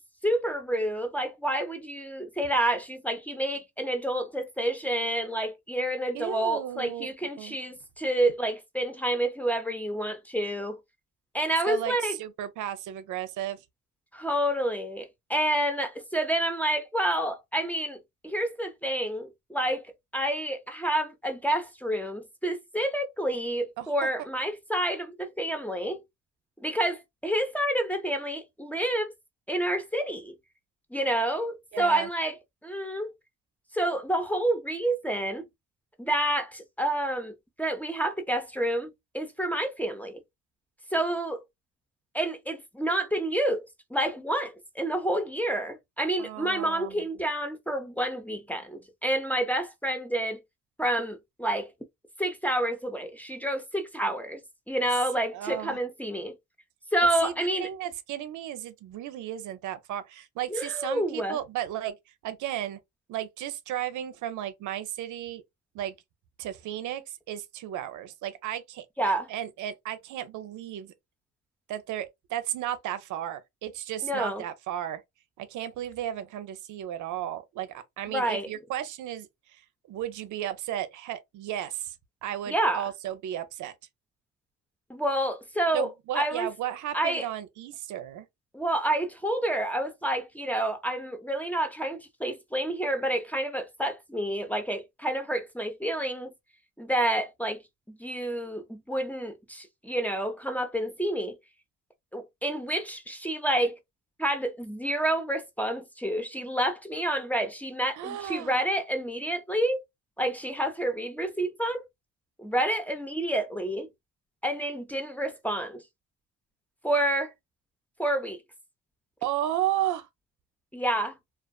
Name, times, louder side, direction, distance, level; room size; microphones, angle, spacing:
voice 1, 0.2-10.8 11.3-12.2 14.1-19.8 20.1-26.0 26.6-29.1 29.5-30.3 30.9-32.4 32.6-33.1 33.7-35.5 36.0-40.2 40.9-41.4 42.1-43.7 43.9-50.4 50.8-51.7 52.2-54.4 54.7-56.4 56.9-57.7 60.5-61.4 69.0-69.3 74.0-74.4 78.1-78.5 82.5-82.9 84.9-86.5 86.9-87.3 88.5-96.3 96.8-97.6 97.9-101.4 102.1-103.8 104.2-109.8 110.2-111.8 112.4-113.9 114.4-115.8 116.8-117.3 118.0-118.4 120.7-121.2, right 1 dB, 5° left, 0.5 m, -29 dB
voice 2, 6.1-7.1 7.4-7.6 11.7-13.6 23.8-23.9 31.7-32.1 46.2-47.1 55.1-55.8 57.2-62.0 62.2-62.8 63.1-65.4 65.7-65.9 66.4-70.9 71.7-75.0 75.4-79.6 79.9-81.9 82.2-83.7 85.7-88.3 108.0-108.6 119.2-120.1, right 11 dB, 75° right, 0.5 m, -34 dB
2.4 x 2.3 x 2.2 m
cardioid pair, 90°, 30 cm